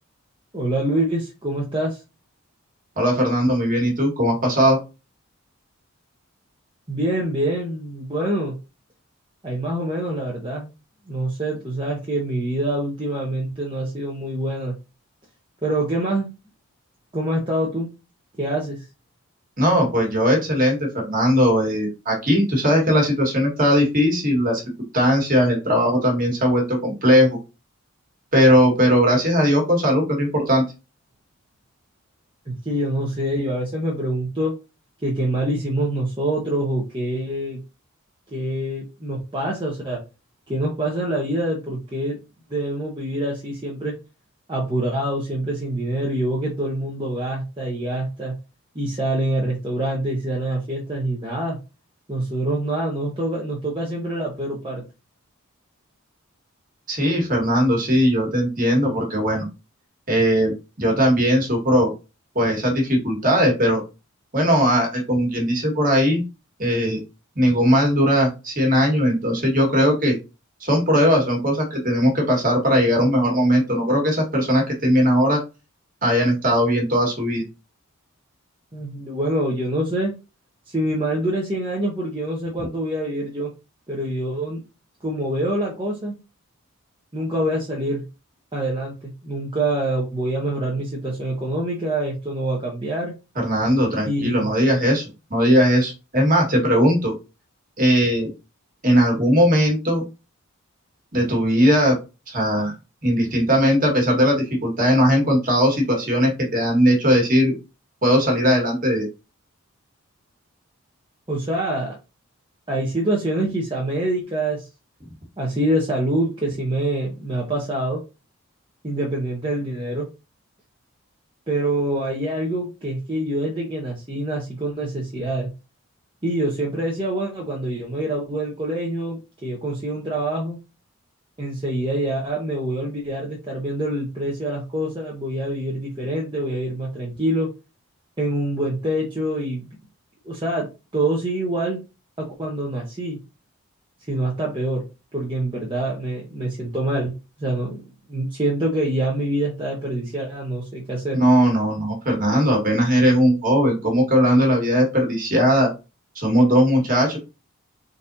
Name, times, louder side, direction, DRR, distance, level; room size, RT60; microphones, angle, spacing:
voice 1, 0.5-2.0 6.9-8.5 9.4-10.7 11.1-14.7 15.6-16.3 17.1-17.9 18.4-18.8 32.5-34.5 35.0-37.6 38.3-40.0 40.5-42.2 42.5-43.9 44.5-48.3 48.7-51.6 52.1-54.8 78.7-80.1 80.7-83.5 83.9-84.6 85.0-86.1 87.1-88.0 88.5-93.1 94.0-94.5 111.3-111.9 112.7-114.7 115.4-118.0 118.8-120.1 121.5-125.5 126.2-130.6 131.4-137.5 138.2-139.7 140.2-140.7 140.9-141.8 142.2-143.2 144.1-144.8 145.1-147.1 147.4-147.8 148.1-151.2, right 1 dB, 20° right, -3 dB, 0.9 m, -25 dB
voice 2, 3.0-4.8 19.6-24.6 24.9-27.4 28.3-30.6 56.9-59.5 60.1-61.9 62.3-63.8 64.3-66.2 66.6-67.0 67.3-70.2 70.6-75.4 76.0-77.4 93.3-97.1 97.8-98.3 98.8-100.0 101.1-102.0 102.3-102.7 103.0-107.5 108.0-109.1 151.1-155.7 156.1-157.2, equal, 40° right, 0 dB, 1.7 m, -19 dB
4.2 x 3.9 x 2.7 m, 0.28 s
head